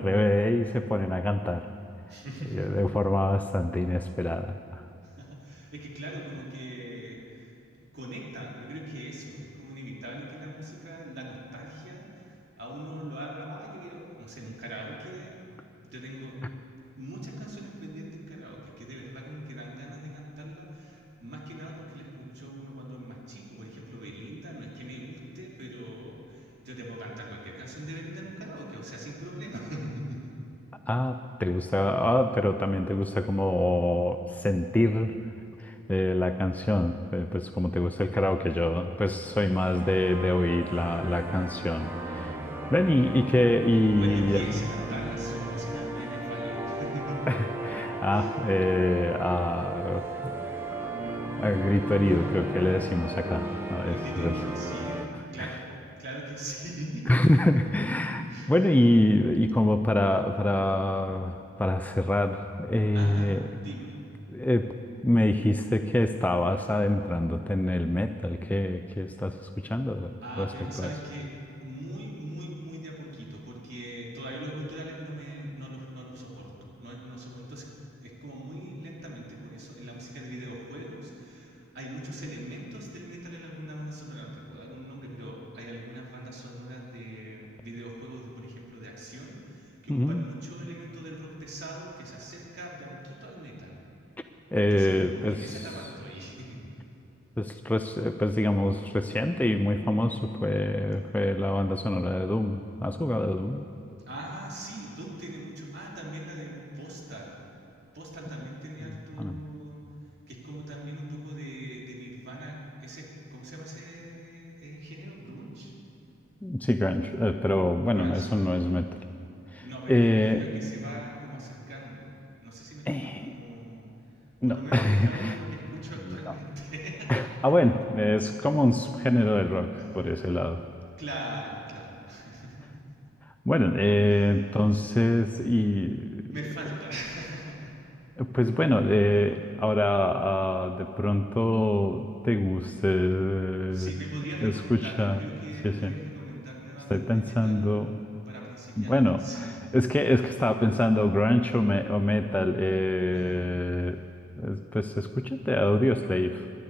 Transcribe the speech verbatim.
Prevé y se ponen a cantar de forma bastante inesperada. Es que claro, como que conecta, yo creo que eso es como inevitable que la música, la nostalgia, a uno lo haga, ah, yo quiero, no sé, en un karaoke, yo tengo muchas canciones pendientes en karaoke que de verdad como que dan ganas de cantarlas, más que nada porque las escucho cuando es más chico, por ejemplo Belinda, no es que me guste, pero yo te puedo cantar cualquier canción de Belinda en un karaoke, o sea, sin problema. Ah, te gusta, ah, pero también te gusta como sentir eh, la canción, eh, pues como te gusta el karaoke, yo pues soy más de, de oír la, la canción. Ven y, y que... Y, ah, eh, a, a grito herido, creo que le decimos acá. ¿No? Es, es... Claro, claro que sí. Bueno, y, y como para, para, para cerrar, eh, eh, me dijiste que estabas adentrándote en el metal. ¿Qué, qué estás escuchando respecto a eso? Muy, muy, muy de a poquito, porque todavía los culturales no, me, no, los, no los soporto. No, no soporto, es, es como muy lentamente. Por eso en la música de videojuegos hay muchos elementos del metal en algunas bandas sonoras. No recuerdo algún nombre, pero hay algunas bandas sonoras de videojuegos, por ejemplo, de acción, que ocupan uh-huh. mucho elemento del rock pesado que se acerca de un poquito al metal. Eh, Entonces, es, pues, pues digamos reciente y muy famoso fue, fue la banda sonora de Doom. ¿Has jugado a Doom? Ah, sí, Doom tiene mucho. Ah, también la de Postal. Postal también tenía algo, ah. que es como también un poco de, de Nirvana. Ese, ¿cómo se llama ese eh, género? Grunge. Sí, grunge, eh, pero bueno, grunge. Eso no es metal. No, pero eh, que se va como acercando. No sé si me eh, como, no. Ah, bueno, es como un subgénero del rock por ese lado. Claro, claro. Bueno, eh, entonces, y... Me falta. Pues bueno, eh, ahora uh, de pronto te guste sí, me escuchar. Sí, sí. Estoy pensando... Bueno, es que, es que estaba pensando grunge o, me, o metal. Eh, pues escúchate Audioslave.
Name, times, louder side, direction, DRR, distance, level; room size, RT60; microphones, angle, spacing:
voice 1, 0.0-1.7 2.5-4.8 30.9-35.1 35.6-42.4 42.7-44.4 47.3-50.3 51.4-54.3 55.4-55.5 57.1-58.2 58.5-63.4 64.3-64.7 65.0-70.1 70.4-70.5 70.8-70.9 89.9-90.3 94.5-95.6 97.4-103.7 108.8-109.4 116.4-118.9 119.5-120.4 122.9-123.3 124.4-125.3 126.1-126.4 127.1-130.6 133.5-136.2 138.2-143.9 144.4-145.2 145.6-145.9 146.9-147.9 148.8-149.2 149.7-154.0 154.4-156.5, left 1 dB, 10° left, 7 dB, 0.3 m, -25 dB
voice 2, 2.1-2.8 5.0-15.3 15.8-16.4 16.6-30.3 43.9-47.3 48.1-48.4 53.8-55.0 55.3-55.7 56.0-57.1 58.1-58.7 62.9-64.0 70.2-71.3 71.6-77.7 78.0-93.8 94.6-96.6 104.1-107.4 107.9-109.8 110.3-115.7 117.9-118.6 119.6-122.1 122.4-123.9 124.4-127.4 129.8-129.9 131.0-132.8 134.1-134.3 136.3-137.7 143.7-149.4 153.1-153.4, right 1 dB, 55° right, -2 dB, 2.7 m, -41 dB
sound 1, 39.2-55.1, right 1 dB, 10° right, 0.9 m, -35 dB
11.5 x 10.5 x 8.3 m, 2.9 s
head